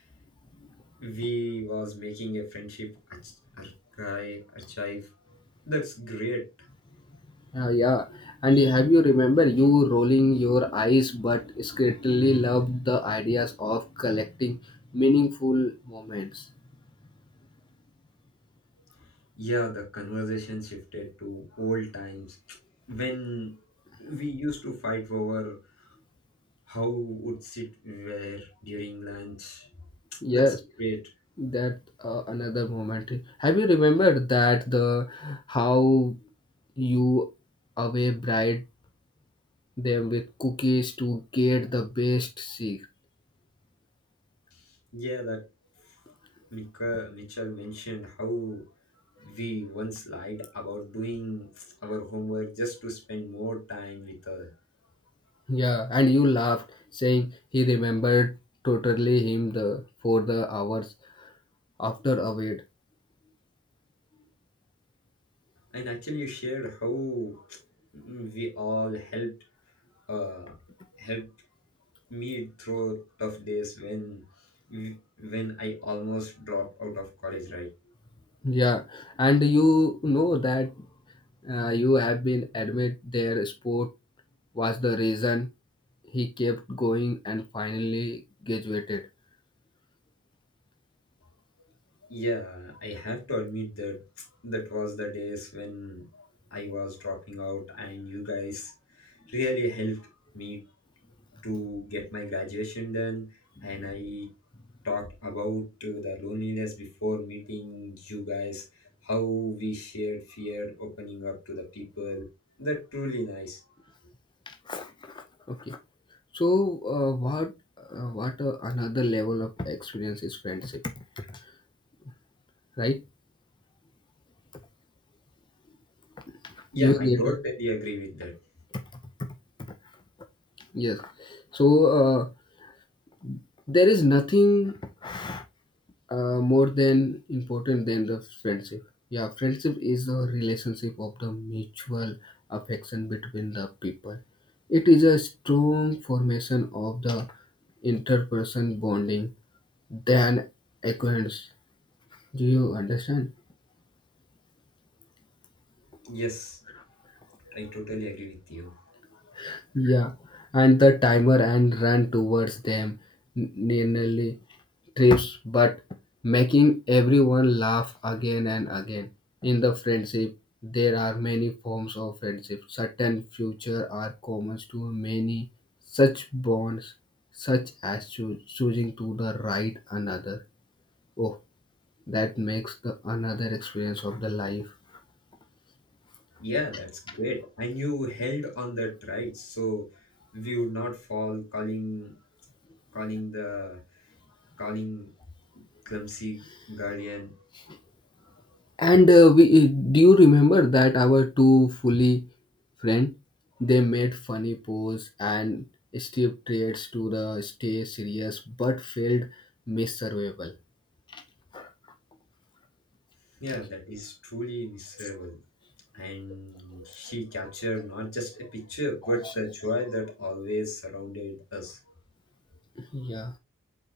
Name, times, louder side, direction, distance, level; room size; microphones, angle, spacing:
voice 1, 1.0-3.7 4.0-5.1 5.7-6.5 19.4-22.4 22.9-23.6 24.0-25.6 26.7-29.7 30.3-31.1 44.9-45.4 46.5-48.6 49.2-54.5 65.7-67.6 67.9-69.4 70.1-70.5 71.0-71.3 72.1-74.2 74.7-77.7 92.1-94.0 94.4-100.1 100.3-100.6 101.4-104.3 104.8-108.6 109.0-112.2 112.6-113.6 126.7-128.3 156.0-156.6 157.5-158.7 159.1-159.3 159.8-160.0 186.4-189.9 190.3-192.1 192.9-193.8 194.6-195.1 195.8-197.3 213.4-215.4 215.9-221.8, left 1 dB, 75° left, 3.2 m, -33 dB
voice 2, 7.5-16.5 30.2-30.6 31.4-36.2 36.8-37.3 37.8-38.6 39.8-42.9 55.5-56.7 56.9-58.3 58.6-61.3 61.8-62.6 78.4-80.7 81.4-83.9 84.6-85.5 86.1-89.0 114.5-115.8 116.3-117.5 117.8-120.8 121.2-121.3 122.8-123.0 126.4-127.2 130.7-132.3 132.6-132.7 133.2-133.4 133.7-135.4 136.1-138.8 139.1-144.2 144.7-147.3 147.8-149.3 149.9-150.4 150.8-151.5 152.3-153.3 159.3-163.0 163.4-164.4 165.0-165.8 166.2-169.1 169.4-170.3 170.6-175.5 175.9-176.9 177.3-180.4 181.2-181.4 182.1-184.7 197.7-197.8 198.8-202.3 202.8-203.1 203.6-205.6 205.9-210.5 211.1-211.2 211.5-211.7 215.0-215.1 219.2-219.3 222.9-223.3, left 2 dB, 20° left, 0.5 m, -24 dB
8.1 x 4.7 x 2.8 m
head